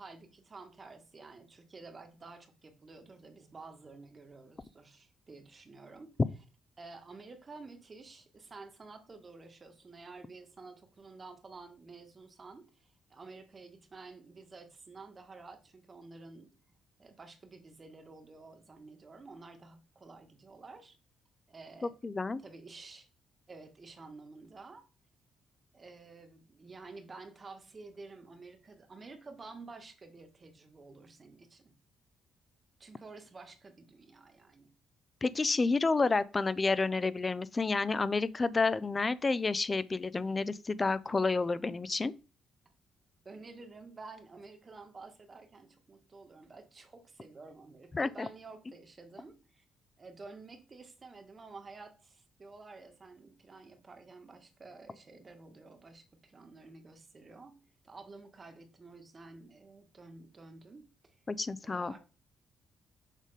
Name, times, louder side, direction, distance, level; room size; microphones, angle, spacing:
voice 1, 0.0-6.2 6.8-16.6 17.0-21.0 21.5-21.9 22.4-23.1 23.5-24.8 25.7-31.7 32.8-34.7 43.2-49.6 50.0-61.2 61.6-62.0, right 3 dB, 35° right, 1.4 m, -51 dB
voice 2, 22.0-22.4 35.2-42.1 47.9-48.3 61.3-61.9, left 3 dB, 25° left, 0.5 m, -30 dB
6.6 x 3.6 x 5.0 m
cardioid pair, 90°, 0 cm